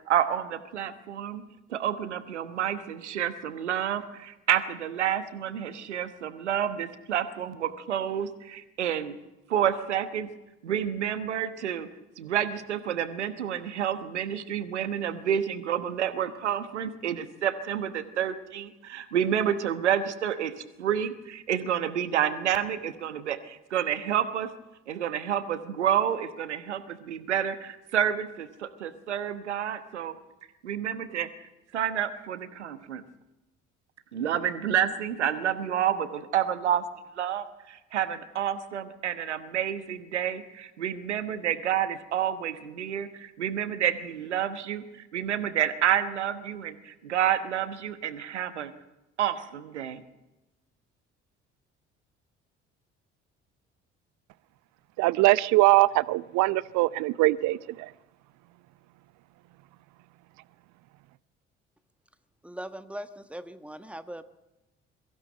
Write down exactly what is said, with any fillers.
are on the platform to open up your mics and share some love. After the last one has shared some love, this platform will close in four seconds. Remember to register for the Mental and Health Ministry Women of Vision Global Network Conference. It is September the thirteenth. Remember to register. It's free. It's going to be dynamic. It's going to be, it's going to help us. It's going to help us grow. It's going to help us be better servants to, to serve God. So remember to sign up for the conference. Love and blessings. I love you all with an everlasting love. Have an awesome and an amazing day. Remember that God is always near. Remember that he loves you. Remember that I love you and God loves you. And have an awesome day. God bless you all. Have a wonderful and a great day today. Love and blessings, everyone. Have a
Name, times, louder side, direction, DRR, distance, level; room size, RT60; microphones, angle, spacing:
voice 1, 0.0-1.4 1.7-9.2 9.5-10.3 10.6-11.9 12.2-20.5 20.8-24.5 24.9-30.2 30.6-31.3 31.7-33.0 34.1-36.8 37.2-44.8 45.1-48.7 49.2-50.0, right 9 dB, 80° right, 12 dB, 1.2 m, -29 dB
voice 2, 55.0-57.9, right 19 dB, 55° right, 20 dB, 0.7 m, -22 dB
voice 3, 62.4-64.2, right 1 dB, 5° right, 10 dB, 1.3 m, -40 dB
22.5 x 15.0 x 7.9 m, 1.0 s
figure-of-eight pair, 50°, 34 cm